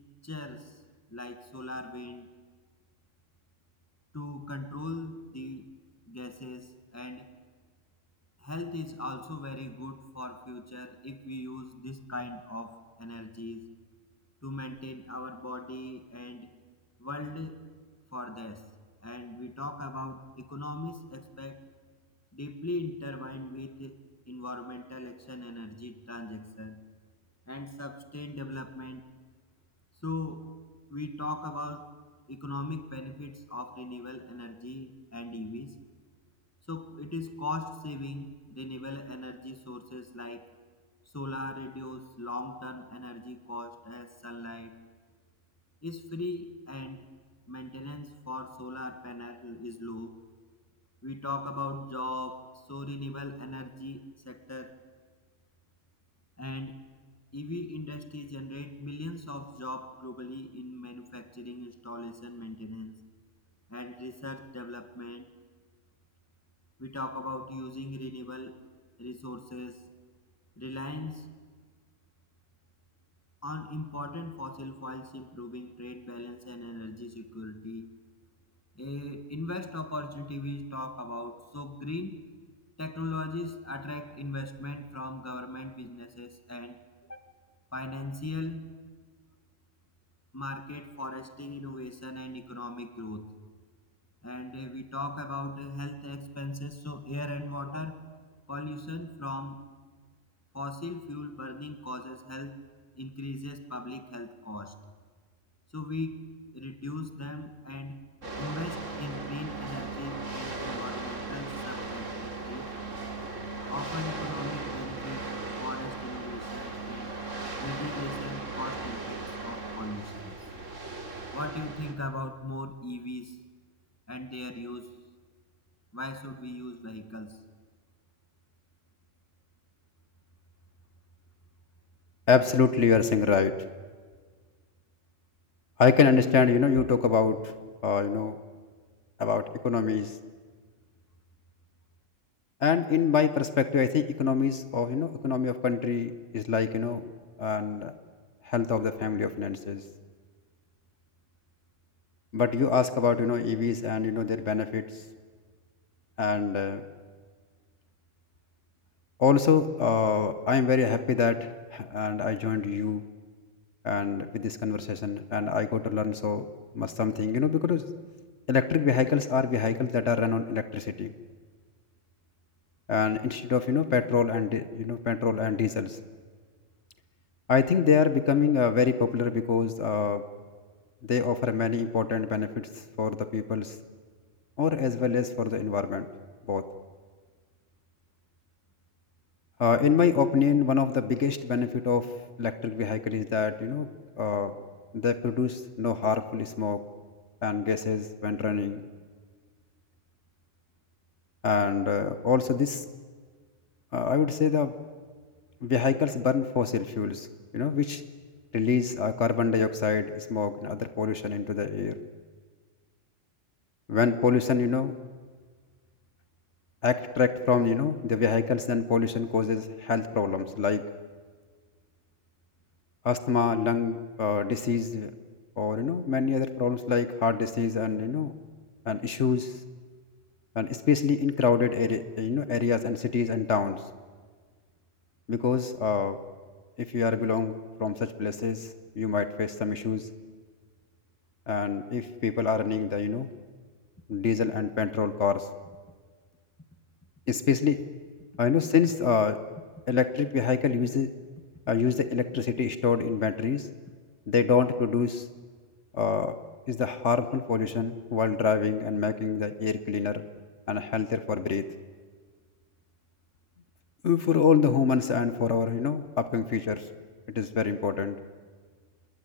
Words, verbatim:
features like solar wind to control the gases, and health is also very good for future if we use this kind of energies to maintain our body and world for this. And we talk about economics aspect deeply intertwined with environmental action, energy transaction, and sustained development. So we talk about economic benefits of renewable energy and E Vs. So it is cost saving. Renewable energy sources like solar reduce long term energy cost as sunlight is free and maintenance for solar panel is low. We talk about jobs, so renewable energy sector and E V industry generate millions of jobs globally in manufacturing, installation, maintenance, and research development. We talk about using renewable resources, reliance on important fossil fuels, improving trade balance and energy security. A invest opportunity we talk about. So green technologies attract investment from government businesses and financial market, foresting innovation and economic growth. And uh, we talk about uh, health expenses, so air and water pollution from fossil fuel burning causes health, increases public health cost, so we reduce them and invest in clean energy and environmental sustainability, often economic benefit, forest innovation and mitigation cost effects of pollution. What do you think about more E Vs and their use? Why should we use vehicles? Absolutely, you are saying right. I can understand. You know, you talk about, uh, you know, about economies, and in my perspective, I think economies of you know economy of country is like you know and health of the family of finances. But you ask about you know E Vs and you know their benefits, and uh, also uh, I am very happy that and I joined you and with this conversation, and I got to learn so much something you know because electric vehicles are vehicles that are run on electricity, and instead of you know petrol and di- you know petrol and diesels. I think they are becoming uh, very popular because uh, they offer many important benefits for the peoples or as well as for the environment both. Uh, in my opinion, one of the biggest benefit of electric vehicle is that you know uh, they produce no harmful smoke and gases when running, and uh, also this uh, I would say the vehicles burn fossil fuels, you know, which release uh, carbon dioxide, smoke, and other pollution into the air. When pollution, you know, extract from you know the vehicles, then pollution causes health problems like asthma, lung uh, disease, or you know many other problems like heart disease and you know and issues, and especially in crowded area, you know areas and cities and towns, because uh, if you are belong from such places, you might face some issues, and if people are running the you know diesel and petrol cars, especially I know since uh, electric vehicle uses uh, use the electricity stored in batteries, they don't produce uh, is the harmful pollution while driving and making the air cleaner and healthier for breathe uh, for all the humans and for our you know upcoming futures. It is very important.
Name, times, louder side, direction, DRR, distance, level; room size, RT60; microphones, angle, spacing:
voice 1, 0.2-0.8 1.1-2.3 4.1-5.6 6.1-7.3 8.4-13.7 14.4-16.5 17.0-17.6 18.1-18.6 19.0-21.6 22.3-24.0 24.3-26.8 27.5-29.0 30.0-30.5 30.9-31.9 32.3-35.7 36.7-40.5 41.1-44.8 45.8-47.1 47.5-50.1 51.0-54.7 56.4-56.7 57.3-63.0 63.7-65.3 66.8-68.6 69.0-69.8 70.6-71.3 73.4-77.9 78.8-82.2 82.8-86.8 87.1-87.2 87.7-88.7 90.3-93.3 94.2-98.1 98.5-99.6 100.5-102.6 103.0-104.8 105.7-108.0 108.4-112.7 113.7-115.2 115.6-117.1 117.6-120.3 121.3-123.4 124.1-124.9 125.9-127.4, left 2 dB, 10° left, 9 dB, 1.8 m, -39 dB
sound 1, 108.2-121.9, right 3 dB, 85° right, 3.3 m, -37 dB
voice 2, 132.3-133.5 135.8-137.5 137.8-138.4 139.2-140.2 142.6-147.0 147.4-147.9 148.4-149.8 152.3-155.0 156.2-156.8 159.2-163.0 163.8-166.5 166.7-167.9 168.5-171.1 172.9-176.0 177.5-180.2 181.1-183.7 184.6-186.1 186.5-186.6 189.6-192.1 192.4-193.9 194.2-194.5 194.9-196.8 197.4-198.8 201.4-202.8 203.9-204.7 205.6-207.3 207.5-208.0 208.5-211.9 213.9-214.9 216.8-220.8 223.0-225.1 225.6-228.3 228.9-229.6 230.5-233.8 235.3-236.2 236.8-237.5 237.8-240.1 241.5-243.3 244.1-245.5 247.3-247.8 248.4-249.4 249.9-251.1 251.7-253.7 254.3-255.3 255.9-256.3 256.7-260.2 260.7-261.6 264.0-266.8 267.3-268.2, left 6 dB, 65° left, 12 dB, 1.3 m, -26 dB
26.5 x 21.0 x 9.9 m, 1.5 s
omnidirectional pair, 1.3 m